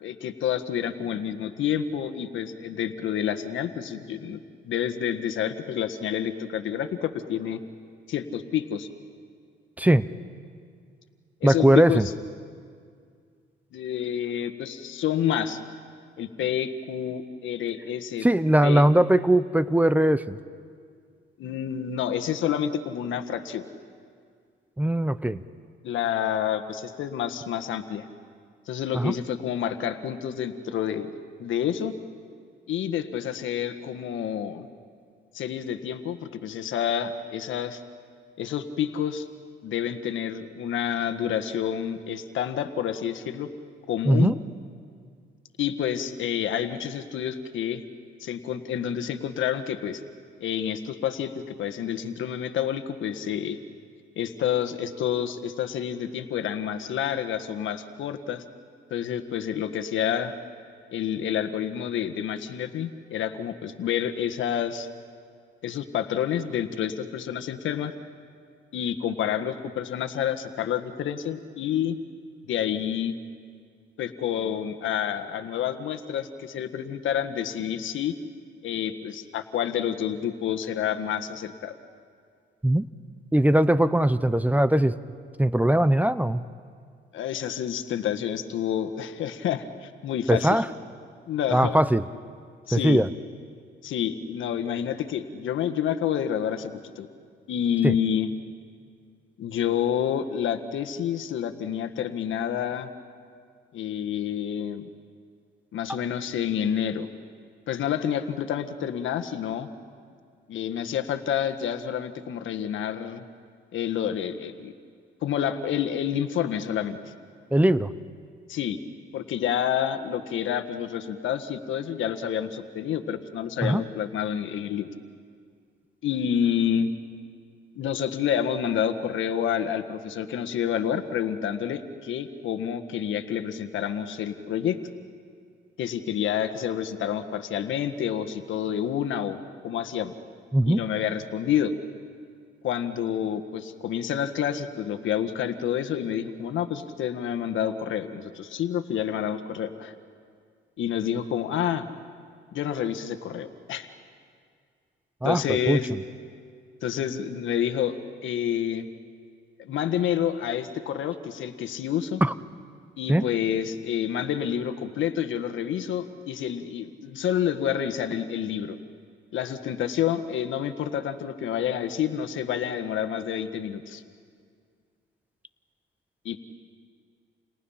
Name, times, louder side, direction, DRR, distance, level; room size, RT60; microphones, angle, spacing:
voice 1, 0.0-4.4 4.7-7.6 8.1-8.9 11.4-12.0 13.7-15.6 16.2-18.3 18.6-18.8 21.4-23.7 25.8-28.1 28.7-31.1 31.4-31.9 32.7-34.7 35.3-37.8 38.4-39.3 39.6-43.5 43.9-44.3 45.6-47.8 48.2-50.0 50.4-53.6 54.2-58.4 58.9-60.3 60.9-64.9 65.6-67.9 68.7-72.0 72.5-73.2 74.0-78.1 78.6-81.8 87.1-90.6 91.3-91.8 92.7-93.0 93.8-97.1 97.5-98.3 99.4-102.9 103.7-104.9 105.7-107.1 107.7-109.7 110.5-113.2 113.7-114.7 115.2-117.0 118.5-118.8 119.1-124.9 126.0-126.9 127.8-134.8 135.8-139.4 139.6-140.2 140.7-141.7 142.6-149.9 150.8-151.9 152.5-153.9 155.2-155.9 156.8-158.9 159.6-162.2 163.0-168.8 169.3-174.0 176.3-176.4, left 9 dB, 75° left, 8 dB, 1.6 m, -28 dB
voice 2, 11.4-12.1 18.2-20.4 24.8-25.4 28.9-29.1 44.0-44.4 82.6-82.9 83.3-84.9 85.4-86.4 90.3-90.7 91.5-92.0 92.7-93.1 97.8-98.0 117.5-117.9 123.6-123.8 140.5-140.8 155.2-156.0 162.2-162.3 163.1-163.2, right 1 dB, 10° right, 14 dB, 0.8 m, -20 dB
30.0 x 29.0 x 5.8 m, 2.1 s
cardioid pair, 90°, 20 cm